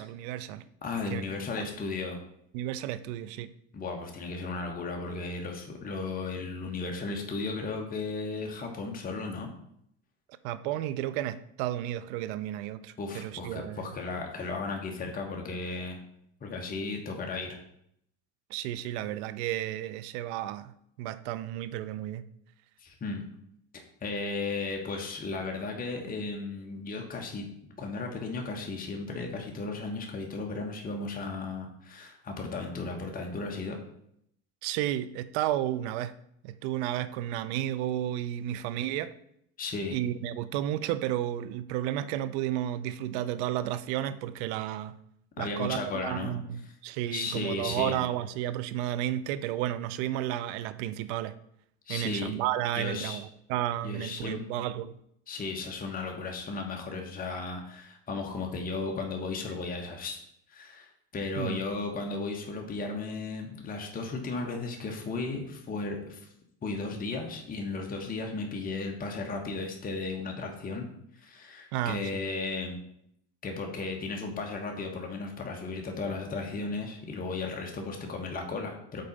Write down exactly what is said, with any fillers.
Universal. Ah, de Universal Studio. Universal Studios, sí. Buah, pues tiene que ser una locura porque los, lo- el Universal Studio creo que Japón solo, ¿no? Japón y creo que en Estados Unidos creo que también hay otro. Uf, Pero sí, pues que, a pues ver. que, la- que lo hagan aquí cerca porque, porque así tocará ir. Sí, sí, la verdad que ese va, va a estar muy, pero que muy bien. Hmm. Eh, pues la verdad que em, yo casi, cuando era pequeño, casi siempre, casi todos los años, casi todos los veranos íbamos a, a Portaventura. ¿Portaventura ha sido? Sí, he estado una vez. Estuve una vez con un amigo y mi familia y Sí. me gustó mucho, pero el problema es que no pudimos disfrutar de todas las atracciones porque la- las Había colas mucha cola, ¿no? eran, sí, como Sí, dos horas o sí. así aproximadamente, pero bueno, nos subimos en, la- en las principales, en el Sí, Shambhala, en yo, el s- Tramontán, yo en el siempre... Purirubaco. Sí, esas son una locura, esas son las mejores. O sea, vamos, como que yo cuando voy solo voy a esas. Pero Mm. yo cuando voy suelo pillarme... Las dos últimas veces que fui, fue, fui dos días y en los dos días me pillé el pase rápido este de una atracción Ah, sí. que, que porque tienes un pase rápido por lo menos para subirte a todas las atracciones y luego ya el resto pues te comen la cola. Pero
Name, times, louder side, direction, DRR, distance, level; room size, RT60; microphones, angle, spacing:
voice 1, 0.0-0.6 1.1-1.3 1.6-1.7 2.5-3.5 10.4-13.9 18.5-20.7 21.0-22.2 34.6-36.1 36.4-39.1 39.9-44.9 45.4-51.3 51.9-54.9 61.4-61.6 71.7-72.0, right 12 dB, 80° right, 14 dB, 0.5 m, -32 dB
voice 2, 0.8-2.2 3.7-9.5 13.0-16.0 16.4-17.6 22.8-23.2 24.0-27.5 27.8-33.8 39.6-40.0 45.4-46.3 47.1-48.0 51.9-52.3 52.7-53.2 53.8-54.4 55.3-60.2 60.5-66.3 66.6-70.9 71.2-72.8 73.4-79.0, left 3 dB, 25° left, 2 dB, 1.1 m, -35 dB
5.2 x 4.0 x 5.3 m, 0.72 s
supercardioid pair, 110°, 32 cm